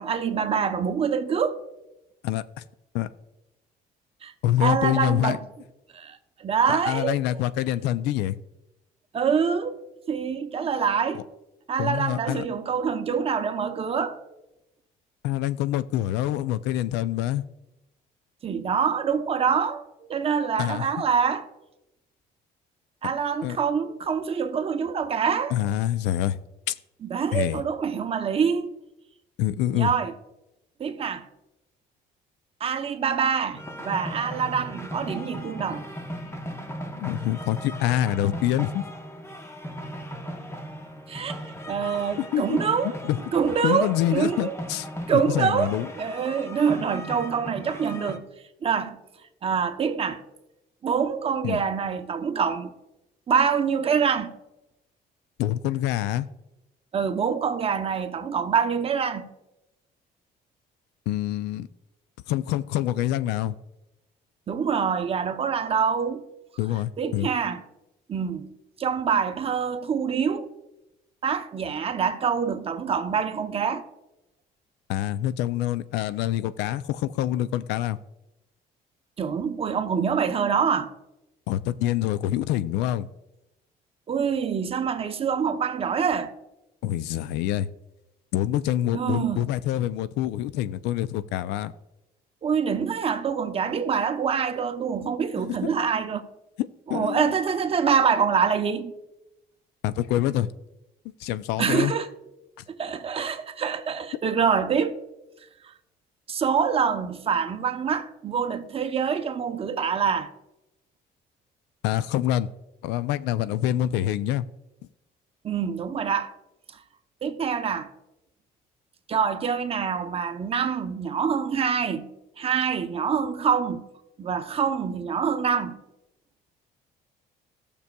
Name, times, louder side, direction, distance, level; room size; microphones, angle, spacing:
voice 1, 0.0-1.6 4.2-4.3 4.6-5.4 5.9-7.2 9.1-9.8 10.1-11.3 11.7-14.2 18.4-19.8 20.1-21.5 23.0-25.5 27.0-28.7 29.7-30.1 30.8-31.3 32.6-35.8 41.1-42.9 43.3-44.5 45.1-48.3 48.6-49.0 49.4-50.2 50.8-52.7 53.3-54.3 56.9-59.3 64.5-66.2 67.0-67.6 68.1-68.5 68.8-70.5 71.2-73.8 79.2-80.9 84.1-86.3 88.9-89.5 92.4-96.2 96.9-98.9 101.6-102.1 102.7-105.0 106.3-110.3 115.4-116.3 117.2-117.9 119.1-122.1 122.4-123.8 124.2-125.8, right 6 dB, 35° right, 0.7 m, -25 dB
voice 2, 2.2-2.6 2.9-3.1 4.4-5.4 6.7-8.4 11.1-11.2 11.8-12.5 15.2-17.4 20.6-20.9 23.4-23.6 25.5-26.4 26.7-26.8 27.3-27.6 29.4-29.9 37.0-38.8 42.2-42.6 43.0-43.2 43.6-44.9 45.1-45.9 51.4-51.6 55.4-56.3 61.1-61.7 62.3-63.6 66.6-67.3 74.9-78.0 81.5-83.1 86.8-87.7 88.3-91.7 95.6-95.9 96.6-97.3 99.8-100.5 101.2-101.9 111.8-112.5 112.8-114.4, left 12 dB, 90° left, 0.4 m, -26 dB
hindu musical ceremony in the temple, 33.5-48.2, equal, 15° left, 0.7 m, -37 dB
15.0 x 6.8 x 2.2 m
cardioid pair, 110°, 17 cm